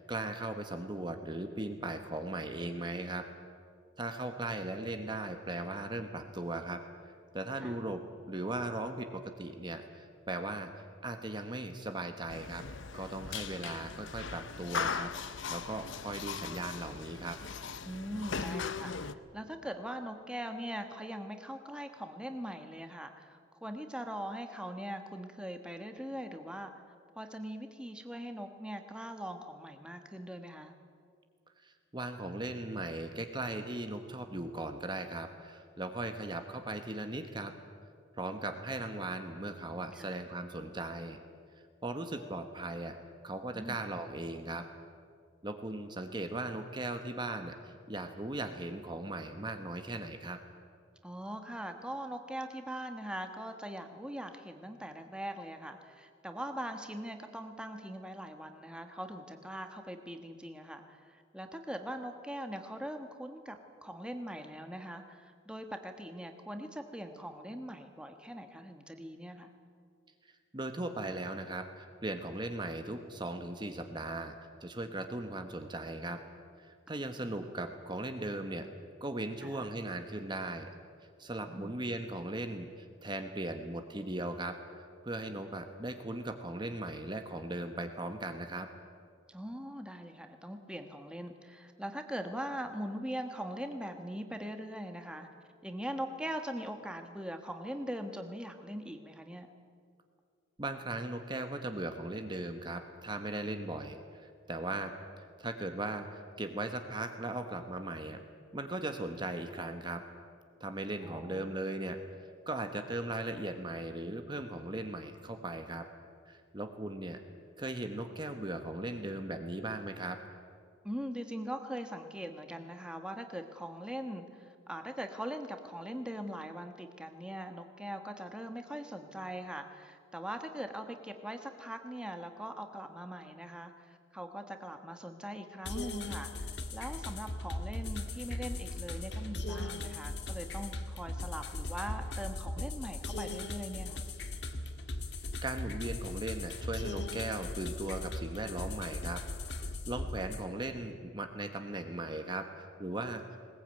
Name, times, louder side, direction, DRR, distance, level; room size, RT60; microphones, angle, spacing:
voice 1, 0.0-3.3 4.0-8.0 8.3-10.7 11.0-12.6 12.9-17.4 31.6-37.5 38.2-41.2 41.8-43.0 43.2-44.7 45.4-50.4 70.5-74.3 74.6-76.2 76.6-78.7 79.0-80.7 81.2-88.7 100.6-104.9 105.4-108.2 108.5-110.0 110.6-112.0 112.5-115.8 116.3-117.2 117.6-120.2 145.4-149.2 149.6-153.4, right 2 dB, 25° right, 7 dB, 1.2 m, -38 dB
sound 1, 12.3-19.1, left 6 dB, 80° left, 0.8 m, -39 dB
voice 2, 17.8-26.7 27.1-30.7 39.9-40.1 43.5-43.8 51.0-69.5 79.4-79.7 81.4-81.8 89.3-95.3 95.6-99.5 111.0-111.5 120.8-144.0, equal, 5° right, 6 dB, 1.3 m, -41 dB
sound 2, 135.7-150.4, left 2 dB, 60° left, 1.7 m, -38 dB
20.5 x 19.0 x 9.0 m, 2.1 s
head